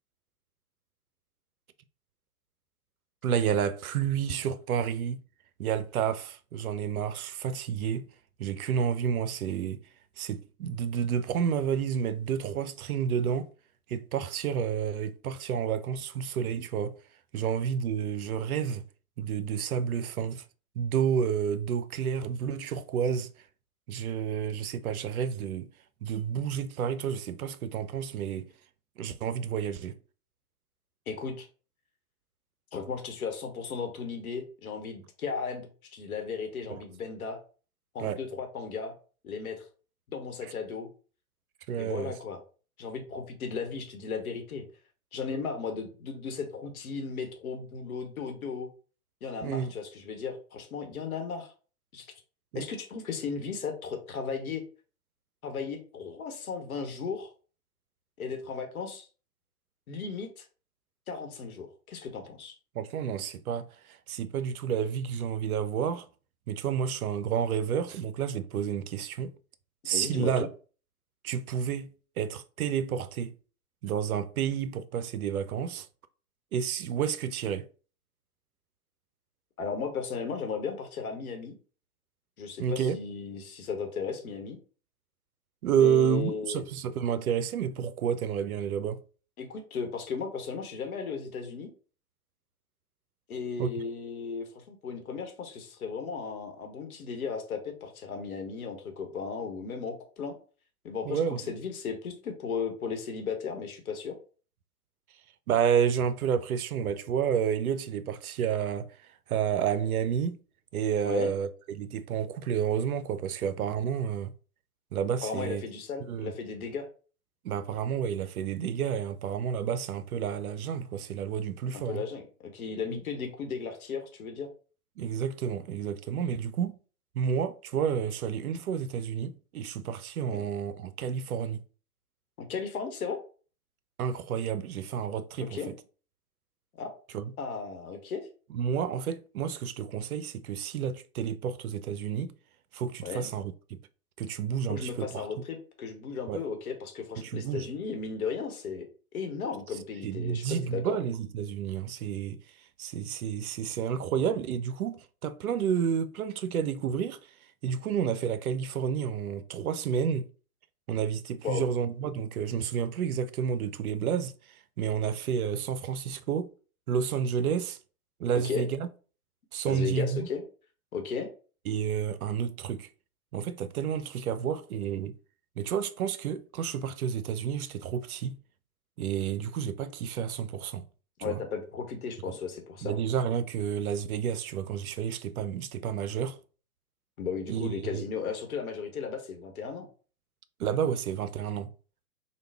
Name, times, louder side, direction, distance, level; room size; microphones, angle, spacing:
voice 1, 3.2-5.2 5.6-8.1 8.4-9.8 10.2-13.5 13.9-16.9 17.3-18.8 19.2-20.4 20.8-23.3 23.9-25.7 26.0-28.5 29.0-30.0 36.6-36.8 38.0-38.2 41.7-42.1 49.4-49.7 52.5-52.7 62.7-66.1 66.5-69.3 69.8-70.5 71.2-71.9 72.2-73.3 73.8-75.9 76.5-77.7 82.6-83.0 85.6-89.0 93.6-93.7 101.0-101.5 105.5-108.9 109.3-110.4 110.7-114.3 114.9-115.6 116.1-116.3 117.4-122.0 122.9-123.0 125.0-126.8 127.1-131.6 134.0-135.8 137.1-137.3 138.5-142.3 142.7-143.8 144.2-145.3 146.3-146.4 147.2-147.7 150.0-152.4 152.8-157.2 157.6-160.3 160.9-166.5 166.9-167.8 168.2-168.9 169.5-170.3 171.7-172.9 173.3-175.1 175.6-178.4 179.0-180.9 181.2-181.4 182.2-182.4 182.8-186.4 187.5-188.0 190.6-191.7, right 8 dB, 70° right, 0.5 m, -30 dB
voice 2, 31.1-31.5 32.7-37.4 37.9-38.9 39.2-39.6 40.1-40.9 41.8-42.4 42.8-44.6 45.1-48.7 49.2-51.5 51.9-52.1 52.5-54.6 55.4-57.3 58.2-59.1 59.9-60.4 61.1-62.5 69.9-70.5 79.6-81.6 82.4-84.6 85.8-86.6 89.4-91.7 93.3-100.3 100.8-101.2 101.5-104.2 111.0-111.3 115.2-116.9 121.7-124.5 130.3-130.4 132.4-133.2 135.4-135.7 136.8-136.9 137.4-138.3 143.0-143.3 144.7-148.9 149.1-151.0 161.4-161.7 168.4-168.7 169.7-170.4 170.9-171.3 181.2-183.0 187.2-189.9, left 5 dB, 65° left, 1.0 m, -35 dB
3.3 x 2.3 x 3.3 m
figure-of-eight pair, 110°, 45 cm